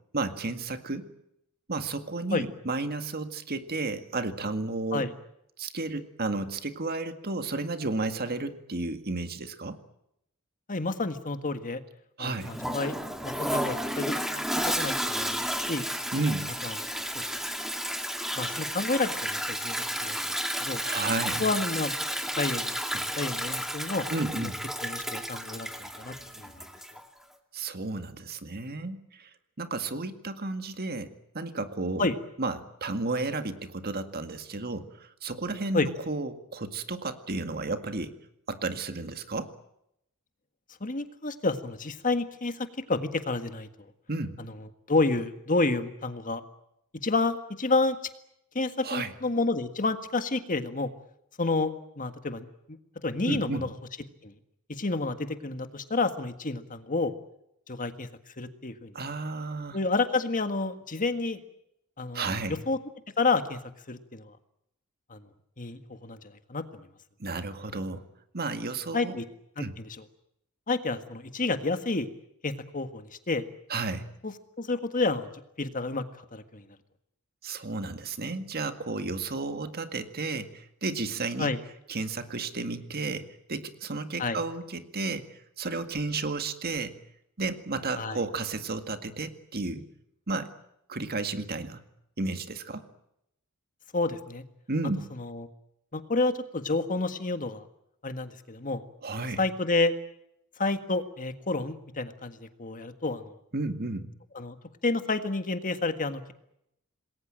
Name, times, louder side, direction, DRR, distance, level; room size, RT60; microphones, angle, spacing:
voice 1, 0.1-1.1 1.7-5.1 5.6-9.8 12.2-12.5 16.1-16.5 20.8-21.4 22.9-23.0 24.1-24.6 27.5-29.3 29.6-32.1 32.4-38.1 38.5-39.5 44.1-44.4 48.8-49.1 53.2-53.7 58.9-59.8 62.1-62.6 67.2-68.0 68.3-69.2 69.6-69.8 73.7-74.1 77.4-81.5 81.9-87.0 87.4-89.9 90.3-90.5 90.9-91.8 92.2-92.9 94.7-95.1 99.0-99.4 103.5-104.1, right 3 dB, 45° right, 8 dB, 2.0 m, -32 dB
voice 2, 10.7-11.8 12.2-12.9 13.2-15.8 16.6-16.7 17.1-17.2 18.3-20.8 21.4-21.9 22.4-24.0 24.4-24.5 24.8-26.5 32.0-32.1 35.7-35.9 40.8-43.7 44.9-46.4 47.0-48.0 48.5-50.9 51.4-52.5 53.0-53.7 54.2-54.3 54.7-57.1 57.7-58.1 58.4-58.9 59.7-61.4 62.0-62.3 62.7-62.8 63.2-63.6 63.9-64.3 65.1-65.2 65.6-66.2 66.5-66.6 68.9-69.2 69.6-69.9 70.7-72.1 72.4-73.4 74.2-75.3 75.6-76.0 76.3-76.6 81.4-81.6 84.2-84.4 87.9-88.2 93.9-94.4 95.2-95.5 95.9-97.6 98.0-98.8 99.4-99.9 100.6-103.3 104.3-104.6 104.8-106.3, left 3 dB, 35° left, 9 dB, 1.7 m, -29 dB
Toilet flush, 12.4-27.0, equal, ahead, 2.3 m, -32 dB
27.5 x 20.5 x 8.9 m, 0.79 s
head